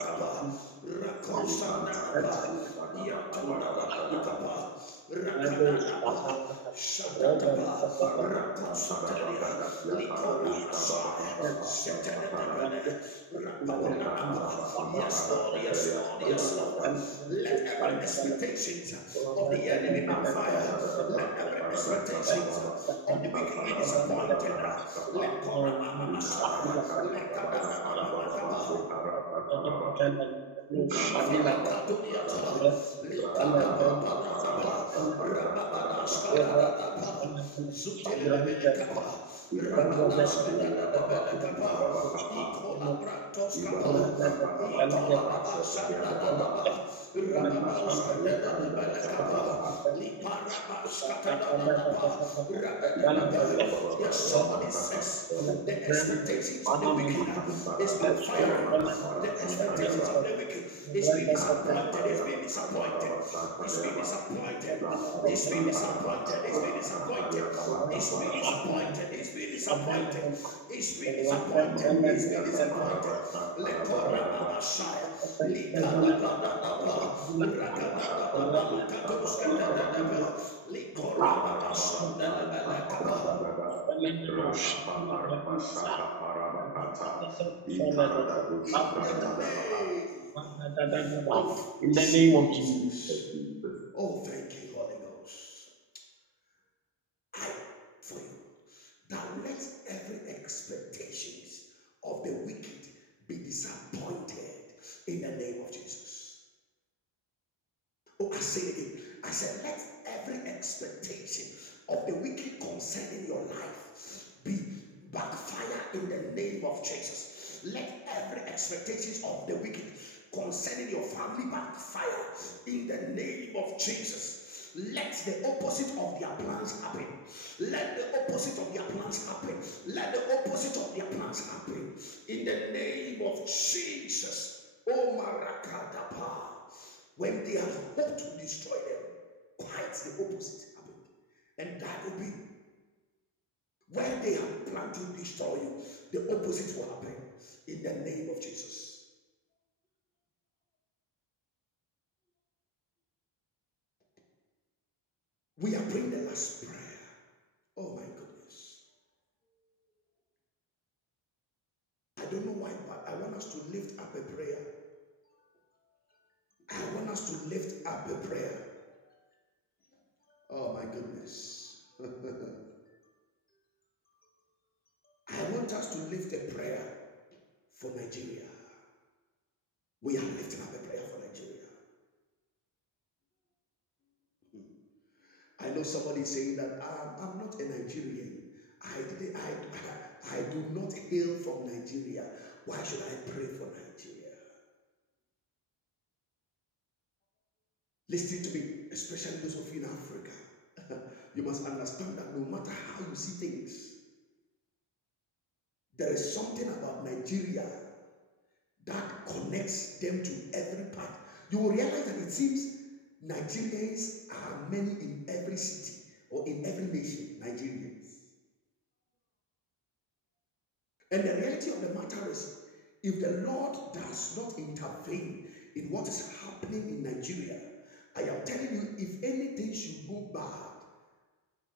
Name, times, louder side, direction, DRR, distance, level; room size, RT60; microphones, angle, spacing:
voice 1, 0.0-6.4 6.7-14.6 14.9-20.7 21.1-28.8 30.9-32.6 33.0-44.3 44.6-46.8 47.1-83.3 88.7-90.5 91.3-91.6 91.9-93.2 93.9-95.7 97.3-97.5 98.0-98.4 98.7-101.6 102.0-102.8 103.3-106.4 108.2-109.7 110.0-134.5 134.9-139.0 139.6-140.5 140.9-141.0 141.6-142.3 143.9-149.0 155.6-157.2 157.8-158.8 162.2-164.6 166.7-168.7 170.5-172.6 175.3-176.9 177.8-178.8 180.0-181.7 184.5-184.6 185.3-188.4 188.8-194.3 198.1-200.4 200.9-203.9 205.9-207.8 208.9-212.7 213.2-215.9 216.3-217.9 221.1-222.5 223.0-227.6 227.8-230.7, left 1 dB, 20° left, 0 dB, 0.7 m, -36 dB
voice 2, 1.4-4.4 8.0-12.6 13.8-16.9 19.9-22.7 23.3-25.3 26.1-29.9 30.7-32.6 33.2-36.7 39.5-41.2 41.6-42.5 43.5-46.6 47.4-49.7 53.0-55.0 55.3-55.6 57.1-60.2 61.2-62.3 62.5-64.1 64.8-68.7 71.6-74.6 75.4-77.1 77.8-80.1 81.2-83.8 84.3-89.8 93.1-93.7 99.4-99.5, right 3 dB, 20° right, -1 dB, 0.4 m, -34 dB
voice 3, 5.3-6.5 7.1-8.3 9.1-9.2 10.3-10.4 11.4-11.5 12.6-12.9 13.6-14.3 14.7-15.0 16.2-16.5 16.8-18.4 19.1-20.3 21.1-21.2 22.3-22.4 23.1-23.2 23.6-24.4 25.2-25.3 25.5-26.1 26.4-27.1 27.5-28.1 29.5-31.6 32.5-32.7 33.3-34.0 34.5-34.7 34.9-35.2 36.3-36.7 37.2-37.7 38.1-38.7 39.7-40.3 40.9-41.5 41.8-41.9 42.7-42.9 43.8-44.5 44.8-45.2 46.3-46.5 47.3-47.6 47.9-48.3 48.6-48.7 49.1-49.2 49.8-49.9 50.5-50.6 51.0-52.1 52.8-53.7 54.3-54.4 55.4-56.4 56.7-57.2 58.0-58.9 59.6-60.3 60.9-62.1 64.7-65.8 66.3-66.6 67.0-67.1 67.6-68.0 68.3-69.0 69.7-70.5 71.1-72.7 74.0-74.2 75.4-76.2 77.3-77.5 78.3-78.8 79.4-80.2 81.0-81.4 82.0-82.3 82.7-83.4 83.9-85.6 85.8-86.0 86.8-86.9 87.4-87.5 87.8-88.3 88.7-88.8 89.2-89.3 90.4-91.5 91.8-92.9, right 7 dB, 70° right, 7 dB, 0.6 m, -29 dB
3.8 x 3.6 x 3.2 m, 1.4 s
cardioid pair, 95°, 50 cm